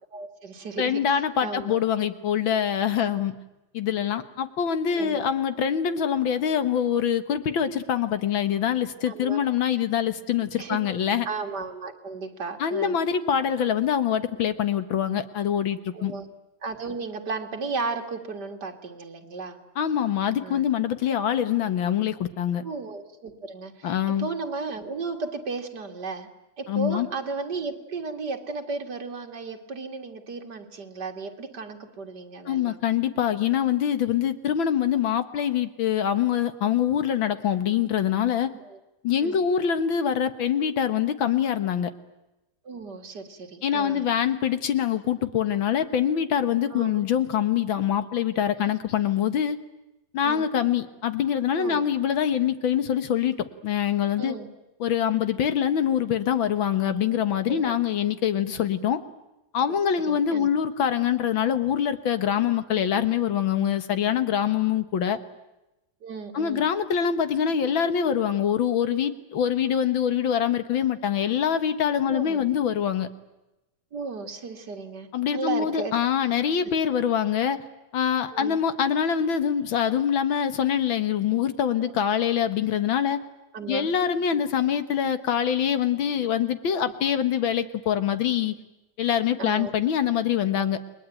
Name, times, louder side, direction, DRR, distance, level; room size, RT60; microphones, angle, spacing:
voice 1, 0.1-1.8 2.9-3.2 4.9-5.3 9.1-9.4 10.6-10.8 11.3-13.0 15.9-16.3 16.6-19.6 20.4-20.7 22.6-23.9 24.2-26.3 26.6-32.8 38.6-38.8 39.2-39.4 42.6-44.1 46.7-47.0 48.5-48.6 50.2-50.5 51.6-51.8 54.2-54.5 57.5-57.7 60.1-60.5 66.0-66.6 72.0-72.5 73.9-75.9 78.3-78.6 81.8-81.9 83.5-83.9 89.4-89.7, right 4 dB, 60° right, 4 dB, 2.7 m, -34 dB
voice 2, 0.8-3.3 3.7-11.3 12.6-16.1 19.8-22.6 23.8-24.3 26.7-27.1 32.5-38.5 39.0-41.9 43.6-49.6 50.1-53.3 53.6-54.3 54.8-59.0 59.5-65.2 66.3-73.1 75.1-77.6 77.9-83.2 83.7-88.5 89.0-90.8, left 9 dB, 85° left, 10 dB, 2.1 m, -24 dB
30.0 x 21.5 x 9.2 m, 0.97 s
omnidirectional pair, 2.1 m